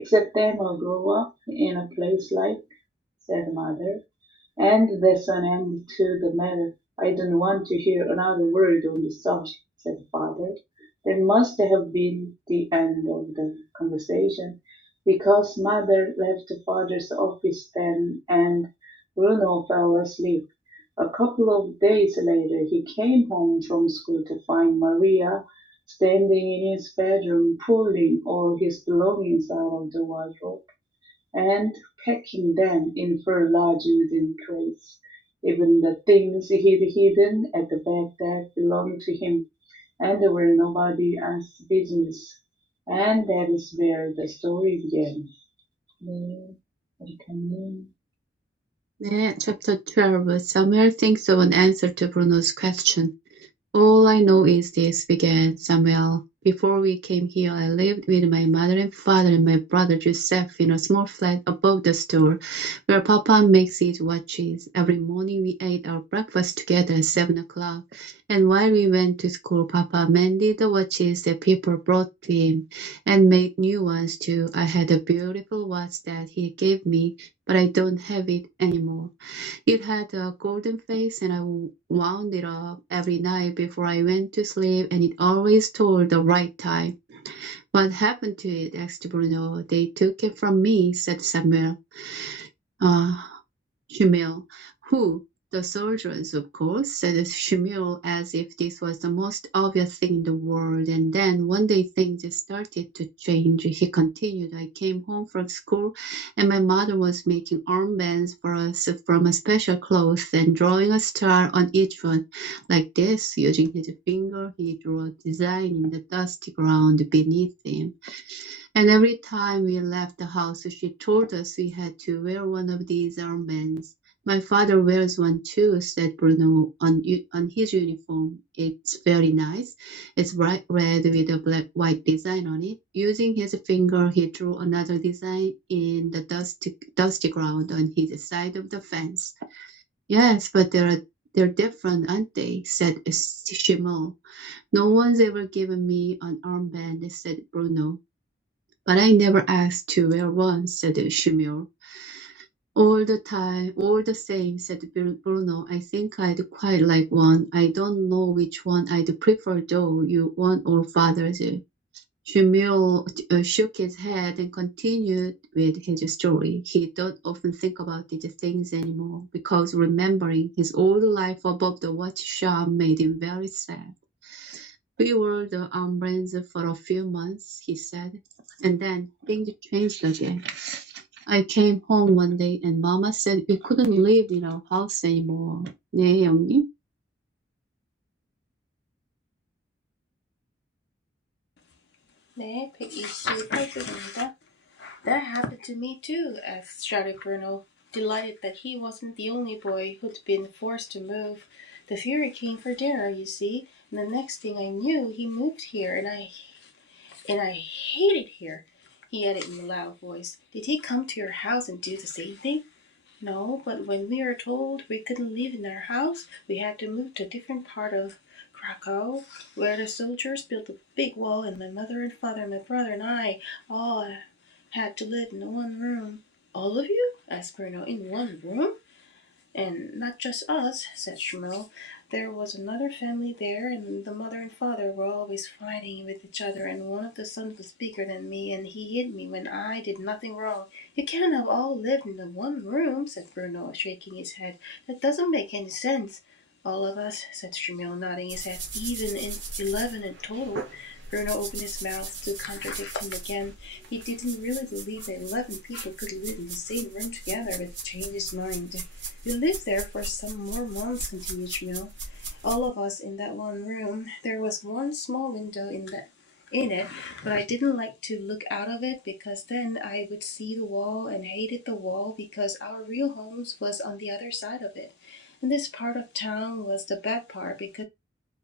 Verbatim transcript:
September grew up in a place like, said mother. And the son ended to the matter. I don't want to hear another word on the subject, said father. That must have been the end of the conversation, because mother left father's office then and Bruno fell asleep. A couple of days later he came home from school to find Maria standing in his bedroom pulling all his belongings out of the wardrobe and packing them in four large wooden crates, even the things he'd hidden at the back that belonged to him and were nobody else's business. And that is where the story began. 네, 에리카님. 네, chapter twelve. Samuel thinks of an answer to Bruno's question. All I know is this, began Samuel. Before we came here, I lived with my mother and father and my brother Joseph in a small flat above the store, where Papa makes his watches. Every morning we ate our breakfast together at seven o'clock, and while we went to school, Papa mended the watches that people brought to him, and made new ones too. I had a beautiful watch that he gave me, but I don't have it anymore. It had a golden face, and I wound it up every night before I went to sleep, and it always told the right time. What happened to it? Asked Bruno. They took it from me, said Samuel. Uh, Shmuel. Who? The soldiers, of course, said Shmuel, as if this was the most obvious thing in the world. And then one day things started to change. He continued. I came home from school, and my mother was making armbands for us from a special cloth and drawing a star on each one. Like this, using his finger, he drew a design in the dusty ground beneath him. And every time we left the house, she told us we had to wear one of these armbands. My father wears one too, said Bruno, on, on his uniform. It's very nice. It's bright red with a black white design on it. Using his finger, he drew another design in the dusty, dusty ground on his side of the fence. Yes, but they're, they're different, aren't they? Said Shmuel. No one's ever given me an armband, said Bruno. But I never asked to wear one, said Shmuel. All the time, all the same, said Bruno. I think I'd quite like one. I don't know which one I'd prefer though. You want or father's? Shmuel uh, shook his head and continued with his story. He don't often think about these things anymore, because remembering his old life above the watch shop made him very sad. We wore the armbands for a few months, he said, and then things changed again. I came home one day and Mama said we couldn't live in our house anymore. 네, 형님. 네, 백이십팔 쪽입니다. That happened to me too, shouted Bruno, delighted that he wasn't the only boy who'd been forced to move. The Fury came for dinner, you see, and the next thing I knew, he moved here, and I, and I hate it here. He added in a loud voice. Did he come to your house and do the same thing? No, but when we were told we couldn't live in our house, we had to move to a different part of Krakow, where the soldiers built a big wall, and my mother and father and my brother and I all had to live in one room. All of you? Asked Bruno. In one room? And not just us, said Shmuel. There was another family there, and the mother and father were always fighting with each other, and one of the sons was bigger than me, and he hit me when I did nothing wrong. You can't have all lived in the one room, said Bruno, shaking his head. That doesn't make any sense. All of us, said Shmuel, nodding his head, even in eleven in total. Bruno opened his mouth to contradict him again. He didn't really believe that eleven people could live in the same room together, but changed his mind. We lived there for some more months, continued Shmuel. All of us in that one room. There was one small window in that in it, but I didn't like to look out of it because then I would see the wall and hated the wall because our real homes was on the other side of it. And this part of town was the bad part because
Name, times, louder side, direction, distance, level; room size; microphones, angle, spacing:
voice 1, 0.0-2.6 3.3-4.0 4.6-6.7 7.0-9.6 9.8-10.6 11.0-14.5 15.1-20.4 21.0-25.4 26.0-30.6 31.3-34.7 35.4-39.4 39.7-42.3 42.9-45.3 46.0-46.5 47.0-47.9, equal, 25° right, 0.7 m, -23 dB
voice 2, 49.0-53.1 53.7-92.5 92.8-93.4 93.9-95.2 95.5-123.8 124.3-136.7 137.0-139.3 139.5-139.7 140.1-141.0 141.3-148.0 148.9-152.3 152.8-161.6 162.3-173.8 174.3-174.7 175.0-178.1 178.6-180.8 181.3-186.7, right 4 dB, 60° right, 0.3 m, -23 dB
voice 3, 192.4-194.3 194.8-197.6 197.9-208.6 209.1-212.7 213.2-220.6 221.0-224.3 224.7-226.2 226.5-229.1 229.5-246.2 246.6-266.1 266.5-277.8, left 2 dB, 65° left, 0.6 m, -30 dB
sound 1, 248.3-262.7, right 4 dB, 85° right, 0.8 m, -38 dB
2.8 x 2.1 x 2.3 m
head